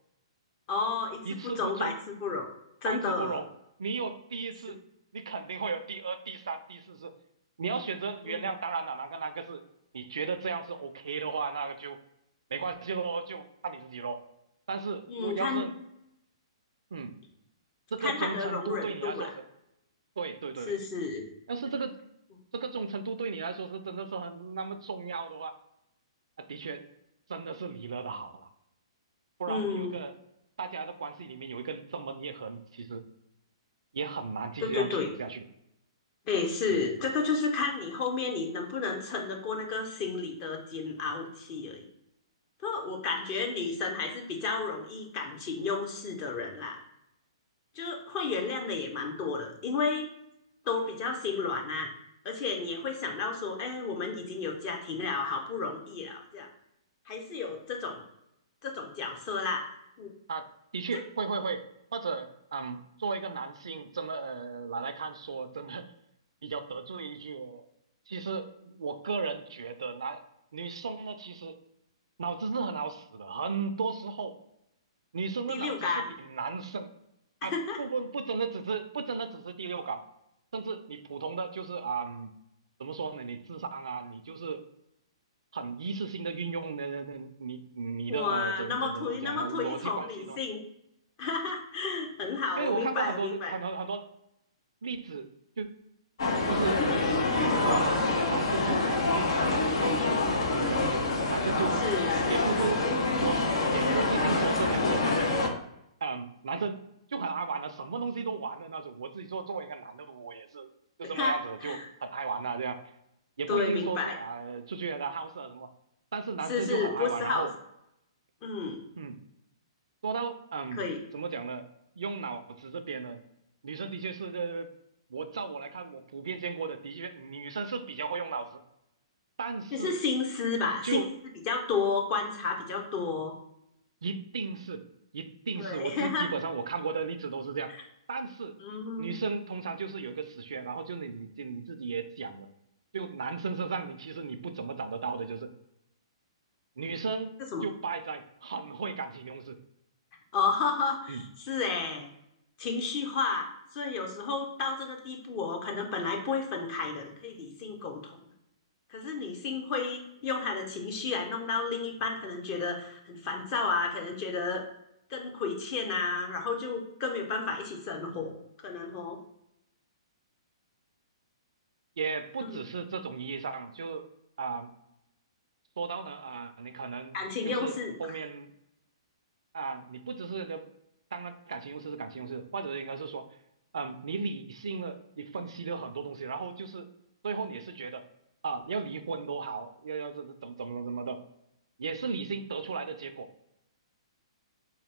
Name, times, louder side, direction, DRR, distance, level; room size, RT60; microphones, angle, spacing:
voice 1, 0.7-2.5 2.8-3.4 8.2-8.5 15.1-15.6 18.0-19.3 20.7-21.2 29.5-30.0 34.6-35.1 36.3-41.9 42.6-46.8 47.7-50.1 50.6-51.9 52.2-56.5 57.1-58.0 58.6-59.7 60.0-60.1 75.5-76.0 77.4-77.8 88.1-90.6 91.2-93.5 101.8-102.4 111.1-111.4 111.6-111.9 113.5-114.2 116.5-117.5 118.4-118.9 120.7-121.0 129.7-131.0 131.5-133.3 135.6-136.3 137.7-137.8 138.6-139.2 147.5-147.6 150.3-152.1 152.6-158.2 158.9-164.6 165.1-168.4 168.6-169.2 172.4-172.6 177.1-177.9, left 4 dB, 35° left, 3 dB, 0.8 m, -32 dB
voice 2, 1.2-2.0 2.9-3.5 3.8-4.8 5.1-7.2 7.6-9.6 9.9-12.0 12.5-14.2 14.7-15.7 16.9-17.2 17.9-19.3 20.2-20.8 21.5-22.0 22.5-25.6 26.4-26.9 27.3-28.5 29.4-30.1 30.6-33.0 33.9-35.4 36.7-36.8 60.3-60.5 60.7-61.6 61.9-65.9 66.4-67.7 68.1-70.2 70.5-71.5 72.2-74.3 75.1-76.9 77.4-77.5 77.8-80.0 80.5-82.3 82.8-84.6 85.5-90.4 92.5-94.1 94.8-95.3 95.6-95.7 96.5-96.8 97.5-101.8 102.3-103.5 103.7-105.5 106.0-106.8 107.1-110.7 111.0-112.8 113.4-115.7 116.1-117.5 119.0-119.2 120.0-120.9 121.1-121.7 122.0-123.2 123.6-124.7 125.1-128.6 129.4-129.9 130.8-131.1 134.0-134.8 135.1-137.7 138.1-138.6 139.0-142.5 142.9-145.5 146.8-149.6 151.1-151.2 172.0-174.1 174.4-174.7 175.8-177.1 177.4-178.5 179.5-180.6 181.1-183.3 183.7-186.9 187.2-188.1 188.4-191.2 191.8-193.3, right 5 dB, 75° right, 10 dB, 0.4 m, -35 dB
sound 1, 96.2-105.5, left 2 dB, 70° left, 0.7 m, -26 dB
3.9 x 2.2 x 3.5 m, 0.80 s
hypercardioid pair, 125°, 3 cm